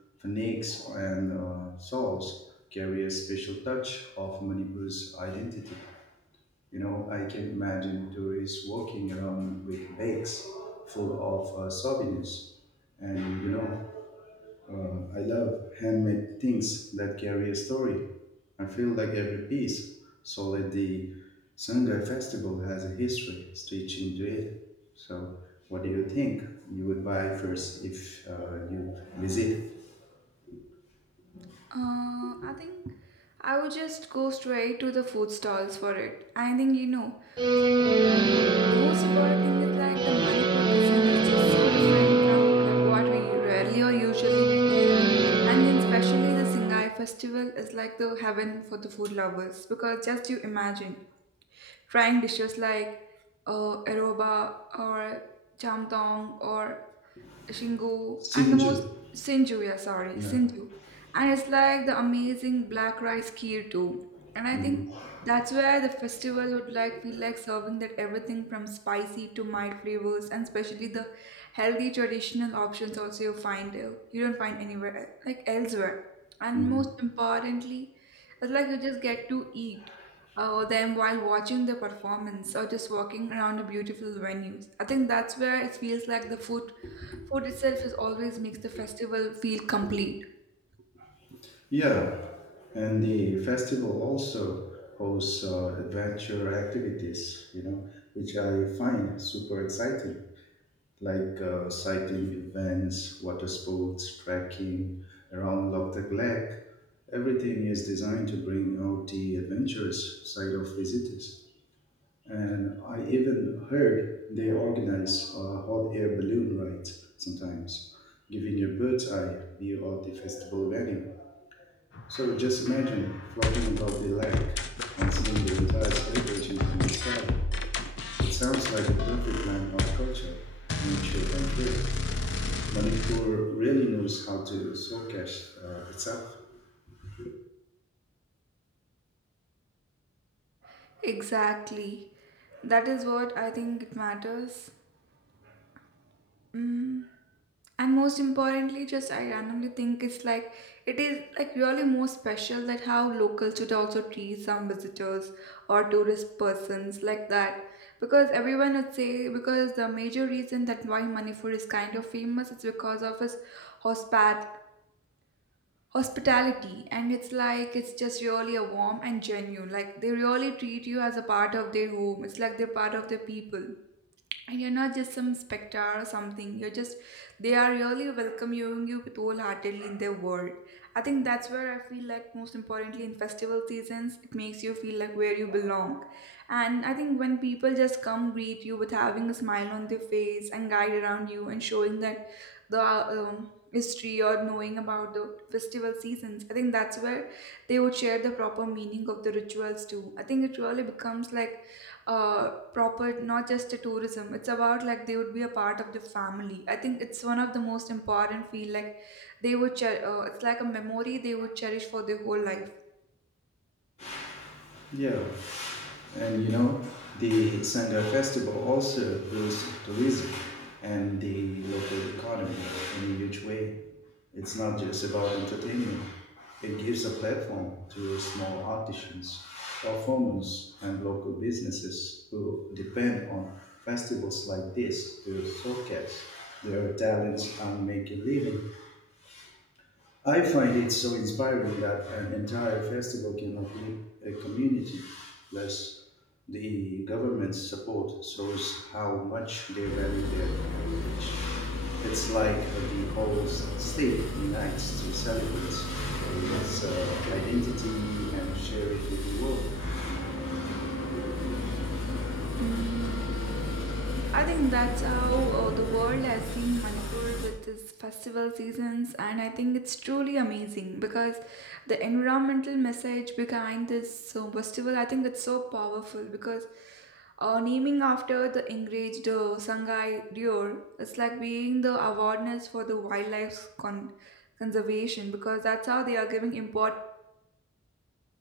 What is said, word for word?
Phonics and uh, sounds carry a special touch of Manipur's identity. You know, I can imagine tourists walking around with bags full of uh, souvenirs. And you know, uh, I love handmade things that carry a story. I feel like every piece, so that the Sangai festival has a history stitched into it. So, what do you think you would buy first if uh, you visit? Uh, I think I would just go straight to the food stalls for it. I think you know. The most important thing is like the Manipur cuisine is just so different from like what we rarely or usually we eat. And then especially the Singai festival is like the heaven for the food lovers because just you imagine trying dishes like uh, aroba or chamtong or shingu and the Sinju. most sinju, yeah, sorry, Yeah. sinju. And it's like the amazing black rice kheer too. And I think that's where the festival would like feel like serving that everything from spicy to mild flavors and especially the healthy traditional options also you find uh, you don't find anywhere like elsewhere. And most importantly, it's like you just get to eat uh, them while watching the performance or just walking around the beautiful venues. I think that's where it feels like the food food itself is always makes the festival feel complete. Yeah, and the festival also hosts uh, adventure activities, you know, which I find super exciting, like uh, cycling events, water sports, trekking around Loktak Lake. Everything is designed to bring out the adventurous side of visitors. And I even heard they organize uh, hot air balloon rides sometimes, giving a bird's eye view of the festival venue. So just imagine floating above the lake and seeing the entire celebration from the sky. It sounds like a perfect blend of culture, nature, and thrill. Manipur really knows how to showcase uh, itself. Exactly. That is what I think it matters. Mm. And most importantly, just I randomly think it's like it is like really more special that how locals should also treat some visitors or tourist persons like that. Because everyone would say because the major reason that why Manipur is kind of famous is because of his hospat hospitality, and it's like it's just really a warm and genuine, like they really treat you as a part of their home. It's like they're part of their people, and you're not just some spectre or something. You're just they are really welcoming you with wholeheartedly in their world. I think that's where I feel like most importantly in festival seasons it makes you feel like where you belong. And I think when people just come greet you with having a smile on their face and guide around you and showing that the um, history or knowing about the festival seasons, I think that's where they would share the proper meaning of the rituals too. I think it really becomes like uh, proper, not just a tourism. It's about like they would be a part of the family. I think it's one of the most important feel like they would. Cher- uh, it's like a memory they would cherish for their whole life. Yeah, and you know, the Sangha festival also boosts tourism and the local economy in a huge way. It's not just about entertainment, it gives a platform to small artisans, performers, and local businesses who depend on festivals like this to showcase their talents and make a living. I find it so inspiring that an entire festival can uplift a community. Plus, the government's support shows how much they value their heritage. It's like the whole state unites to celebrate its uh, identity and share it with the world. Mm. I think that's how uh, the world has seen Manipur with its festival seasons, and I think it's truly amazing because the environmental message behind this uh, festival, I think it's so powerful because uh, naming after the enraged uh, Sangai deer, it's like being the awareness for the wildlife con- conservation because that's how they are giving import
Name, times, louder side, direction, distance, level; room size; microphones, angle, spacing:
voice 1, 0.2-2.4 2.7-6.0 6.7-12.5 13.0-18.1 18.6-19.9 20.2-21.2 21.6-24.5 25.0-25.3 25.7-30.1 30.5-30.7 31.3-31.7 32.2-32.5 57.2-57.7 58.2-58.8 60.1-60.4 61.0-61.2 64.5-65.3 66.9-67.3 76.5-76.8 79.8-80.2 82.5-82.6 86.8-87.2 88.7-88.8 89.8-90.0 91.4-97.9 98.1-100.2 101.0-106.6 107.1-111.4 112.3-118.0 118.3-121.5 122.1-124.6 125.0-127.3 128.2-130.4 130.8-131.8 132.2-136.6 137.0-137.3 214.0-223.8 224.3-239.0 239.2-239.6 240.2-246.0 246.5-261.6, equal, 35° left, 1.8 m, -32 dB
voice 2, 31.7-32.8 33.4-36.1 36.4-37.6 38.7-44.9 45.5-50.9 51.6-52.9 53.5-55.2 55.6-56.8 57.5-58.8 59.2-64.0 64.3-64.8 65.2-75.9 76.4-77.9 78.1-79.8 80.4-86.6 87.0-90.1 140.6-142.0 142.5-144.7 146.5-147.1 147.8-157.5 157.8-164.4 165.9-173.7 174.5-193.5 193.7-212.6 262.6-263.2 264.3-274.1 274.3-284.3 284.6-286.9, right 4 dB, 55° right, 0.7 m, -29 dB
sound 1, 37.4-46.8, right 3 dB, 25° right, 0.3 m, -23 dB
sound 2, 122.0-133.2, left 2 dB, 65° left, 0.8 m, -30 dB
sound 3, 249.8-267.5, left 1 dB, 85° left, 1.5 m, -33 dB
9.7 x 7.0 x 4.9 m
head